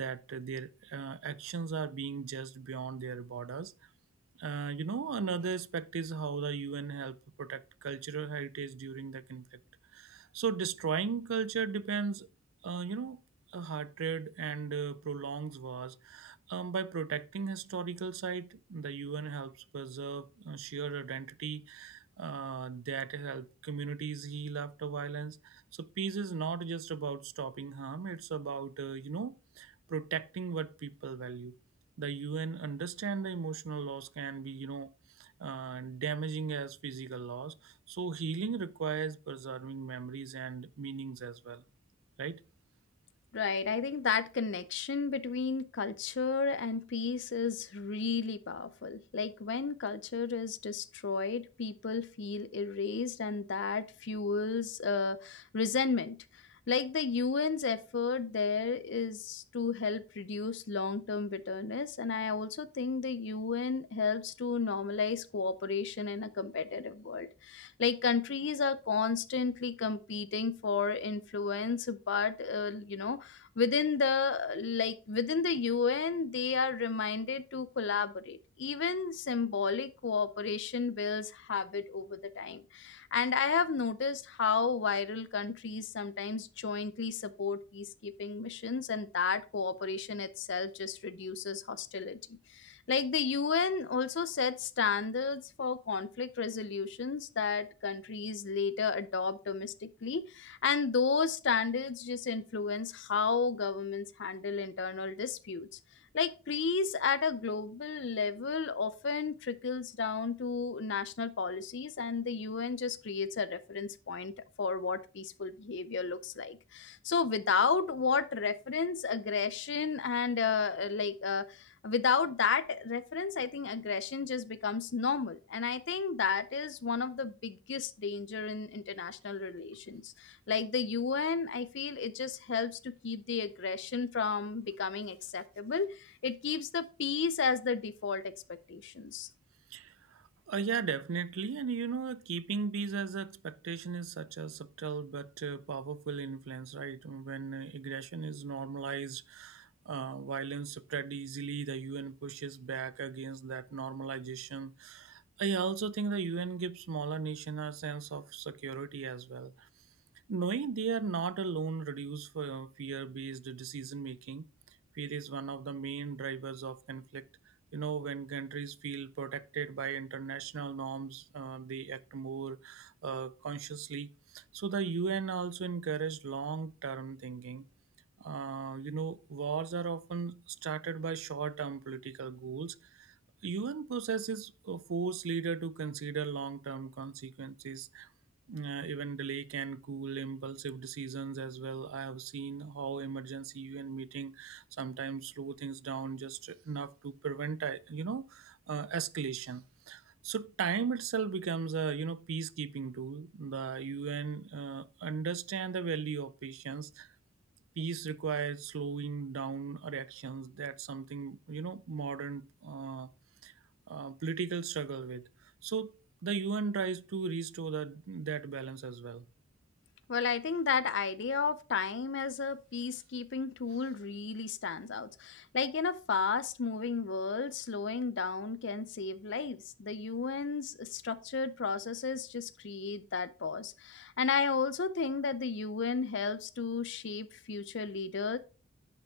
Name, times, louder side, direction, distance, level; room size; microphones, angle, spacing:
voice 1, 0.0-3.7 4.4-9.6 9.9-12.3 12.6-13.2 13.5-31.6 32.0-34.9 35.2-41.6 42.2-42.4 139.7-159.7 160.3-164.5 164.9-167.2 167.7-177.7 178.2-183.1 183.4-188.1 188.5-207.1 207.8-213.1 213.4-213.5 213.9-215.3 215.6-219.3, right 6 dB, 75° right, 0.4 m, -37 dB
voice 2, 43.3-56.2 56.7-105.7 106.1-114.3 114.6-138.2 138.5-139.3 220.1-238.4, left 5 dB, 55° left, 0.5 m, -32 dB
10.5 x 5.3 x 3.5 m
head